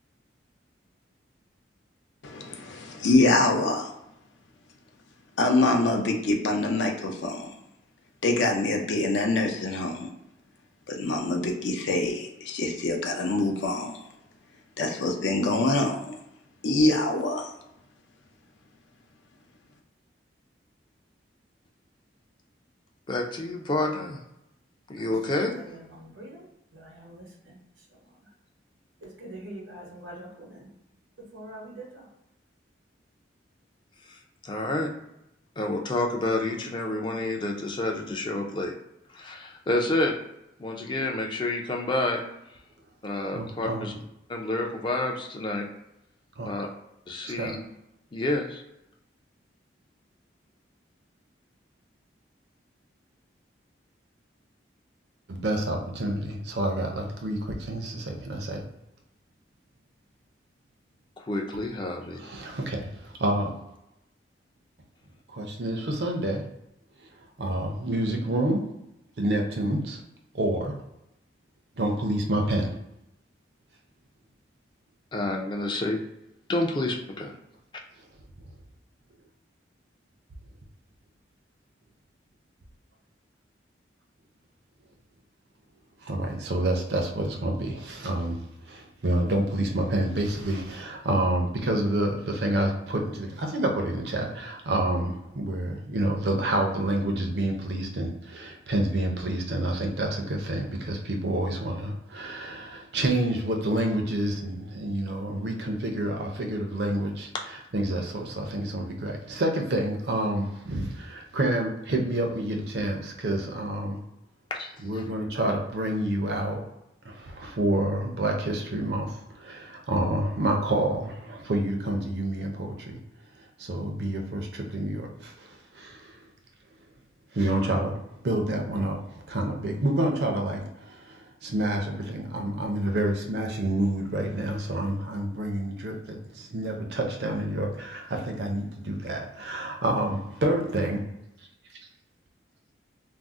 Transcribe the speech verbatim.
Yawa. A mama be keep on the microphone. They got me a be in a nursing home. But Mama Vicky said she still gotta move on. That's what's been going on. Yawa. Back to you, partner. You okay? But I am listening. So uh, it's good to hear you guys. I'm glad y'all pulled in before uh, we did talk. All right. And we'll talk about each and every one of you that decided to show up late. That's it. Once again, make sure you come by. Uh, partners and Lyrical Vibes tonight. Uh, see, Scott. Yes. The best opportunity. So I got like three quick things to say. Can I say it? Quickly, Javi. Okay. Uh, question is for Sunday. Uh, music Room, the Neptunes, or Don't Police My Pen. I'm going to say, Don't Police My Pen. All right, so that's that's what it's going to be. Um, you know, Don't Police My Pen, basically, um, because of the, the thing I put into, I think I put it in the chat, um, where, you know, the, how the language is being policed and pens being policed, and I think that's a good thing because people always want to change what the language is and, and you know, reconfigure our figurative language, things of that sort, so I think it's going to be great. Second thing, um, Cram, hit me up when you get a chance, because um, we're going to try to bring you out for Black History Month. Uh, my call for you to come to You, Me, and Poetry. So it'll be your first trip to New York. We're going to try to build that one up kind of big. We're going to try to like smash everything. I'm, I'm in a very smashing mood right now, so I'm, I'm bringing drip that's never touched down in New York. I think I need to do that. Um, third thing,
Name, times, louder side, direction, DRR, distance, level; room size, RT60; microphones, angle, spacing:
voice 1, 2.2-3.9 5.4-7.5 8.2-10.1 10.9-14.0 14.8-16.2 16.6-17.5, left 2 dB, 75° left, 3 dB, 0.5 m, -25 dB
voice 2, 23.1-24.2 24.9-25.5 34.4-34.9 35.6-38.7 39.1-40.1 40.6-42.2 43.0-43.9 44.3-45.6 46.5-46.7 47.1-47.6 48.1-48.6 61.3-62.2 75.1-76.0 76.5-77.3 114.5-114.7, left 2 dB, 25° left, 1 dB, 0.4 m, -29 dB
voice 3, 25.0-26.5 26.7-27.6 27.9-28.0 29.0-30.7 31.3-32.1, right 1 dB, 90° right, -2 dB, 0.9 m, -44 dB
voice 4, 43.3-44.0 46.4-46.5 47.2-47.5 55.3-58.6 62.2-63.6 65.3-66.4 67.4-68.6 69.2-70.0 70.3-70.8 71.8-72.8 86.0-88.4 88.6-114.0 114.8-116.6 117.0-123.0 123.6-126.2 127.3-128.0 128.2-141.0, right 1 dB, 60° right, 2 dB, 0.5 m, -28 dB
2.6 x 2.0 x 3.5 m, 0.86 s
head